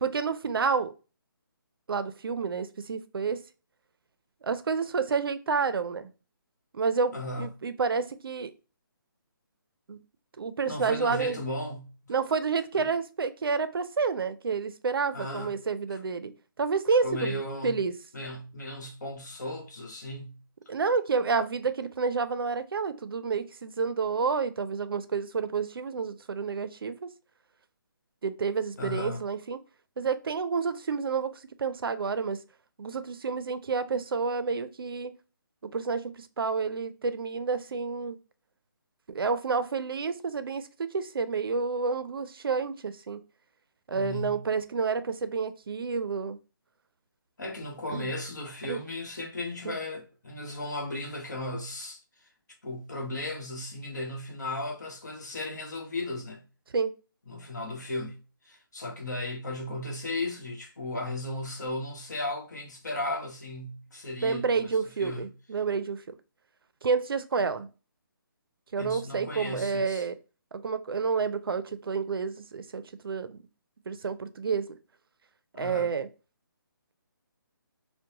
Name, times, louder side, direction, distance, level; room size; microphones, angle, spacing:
voice 1, 0.0-0.9 1.9-3.4 4.4-6.1 6.7-8.5 9.9-10.0 10.4-11.4 12.1-16.3 16.6-17.9 20.7-27.1 28.2-29.6 30.0-32.4 32.8-35.1 35.6-38.2 39.1-43.2 43.9-46.4 47.9-48.1 48.7-48.8 49.6-49.8 56.7-56.9 64.2-66.2 66.8-67.7 68.7-70.2 70.5-73.4 73.9-74.8 75.6-76.1, right 5 dB, 90° right, 0.4 m, -29 dB
voice 2, 7.1-7.5 10.7-12.1 12.7-12.9 15.1-15.5 17.0-17.8 18.1-20.4 28.8-29.2 43.9-44.4 47.4-52.0 52.6-56.4 57.3-64.7 65.0-65.3 68.8-70.0 75.5-75.9, left 1 dB, 50° left, 1.1 m, -36 dB
3.8 x 2.1 x 2.8 m
hypercardioid pair, 175°, 12 cm